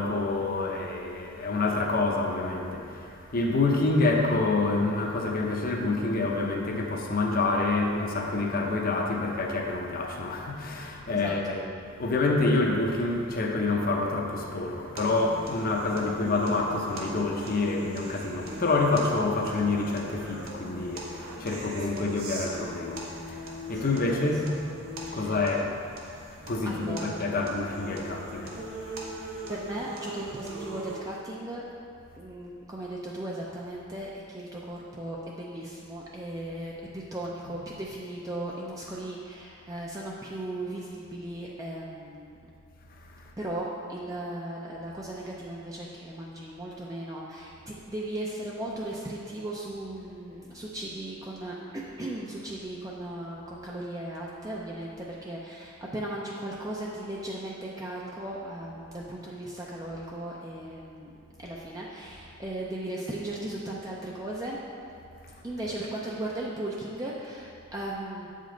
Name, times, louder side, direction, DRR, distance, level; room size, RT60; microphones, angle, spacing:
voice 1, 0.0-11.7 12.0-24.5 24.8-25.7 26.1-29.4 37.4-37.6 43.0-43.3, left 3 dB, 45° left, 1 dB, 0.7 m, -28 dB
sound 1, 15.0-31.0, equal, 80° right, 1.1 m, -40 dB
voice 2, 23.8-24.3 25.0-25.4 26.7-27.2 29.5-31.6 32.2-42.4 43.4-61.1 61.4-64.6 65.4-68.3, right 1 dB, 15° right, -4 dB, 0.5 m, -37 dB
7.8 x 5.2 x 3.8 m, 2.5 s
head